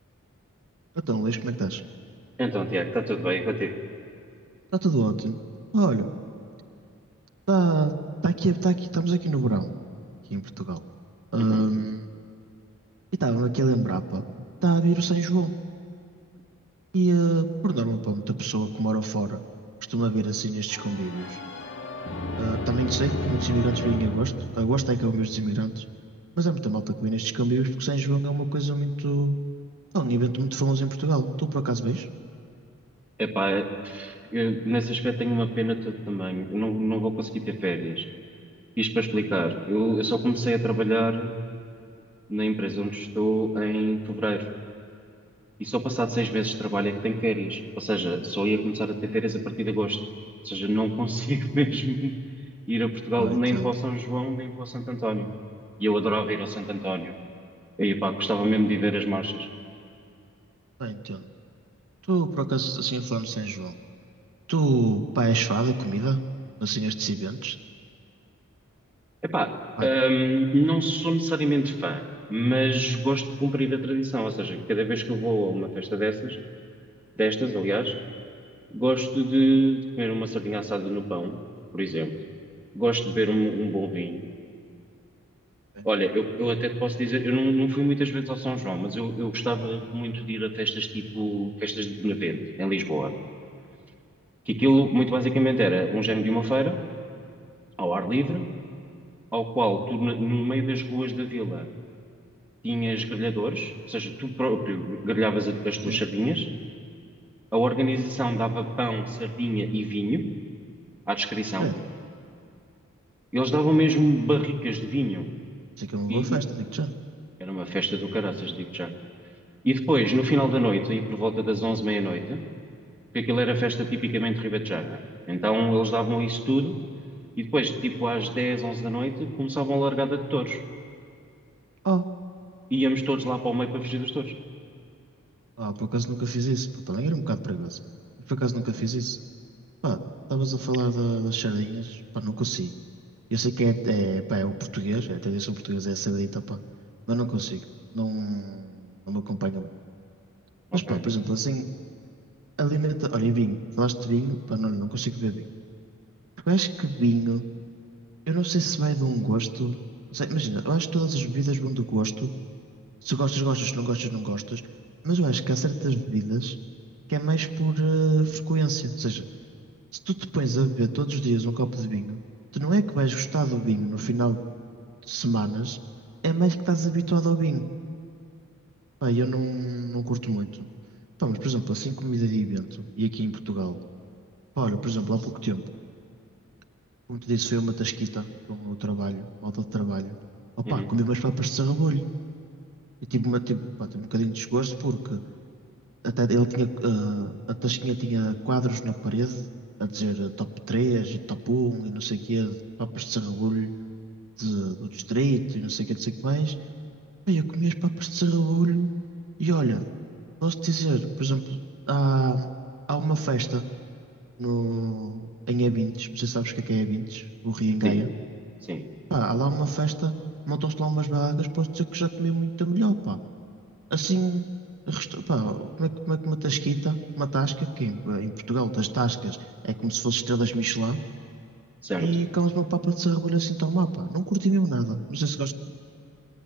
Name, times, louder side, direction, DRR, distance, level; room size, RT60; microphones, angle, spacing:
voice 1, 1.1-1.8 4.7-5.4 5.7-6.1 7.5-7.9 8.2-9.7 10.3-10.8 11.3-12.0 13.2-14.2 14.6-15.5 16.9-19.4 19.9-21.4 22.4-25.8 26.4-29.3 29.9-32.1 53.2-53.7 60.8-61.3 62.1-63.7 64.5-66.2 66.6-67.6 69.8-69.9 85.7-85.9 105.9-106.0 111.6-111.7 115.8-116.9 131.8-132.0 135.6-137.8 138.3-139.2 139.8-140.0 140.3-142.7 143.3-146.6 147.1-147.6 147.9-149.7 150.7-151.7 152.6-155.4 156.5-157.4 158.3-159.8 160.1-162.3 163.0-164.6 165.0-166.6 167.1-169.2 170.1-172.2 172.5-174.4 175.1-175.8 176.2-177.7 179.0-180.5 181.2-183.8 184.6-185.6 187.1-190.2 190.7-192.0 193.1-195.2 196.0-199.4 199.8-203.7 204.4-206.6 207.3-208.9 209.4-209.8 210.4-211.6 211.9-212.5 212.9-213.6 214.4-218.1 219.1-220.1 220.5-223.2 223.9-224.4 224.9-229.4 229.6-231.0 232.0-235.5, right 3 dB, 70° right, 7 dB, 1.0 m, -26 dB
voice 2, 2.4-3.7 11.4-11.6 33.2-38.1 38.8-41.4 42.3-44.5 45.6-50.0 50.4-52.2 52.7-55.3 55.8-57.1 57.8-59.5 69.3-69.5 69.8-72.0 72.3-76.4 77.2-77.9 78.7-81.4 81.7-82.3 82.7-84.3 85.8-93.1 94.5-96.8 97.8-98.4 99.3-101.7 102.6-106.5 107.5-110.2 111.1-111.7 113.3-115.3 116.1-116.4 117.4-118.9 119.6-122.4 123.1-125.0 125.3-126.7 127.4-130.6 132.7-134.3 150.7-151.0 190.7-190.9 217.8-218.0 218.7-218.8 231.8-232.1, right 1 dB, 10° right, 0 dB, 1.8 m, -26 dB
sound 1, 20.7-25.5, left 2 dB, 60° left, 1.9 m, -32 dB
29.0 x 20.5 x 9.1 m, 2.4 s
head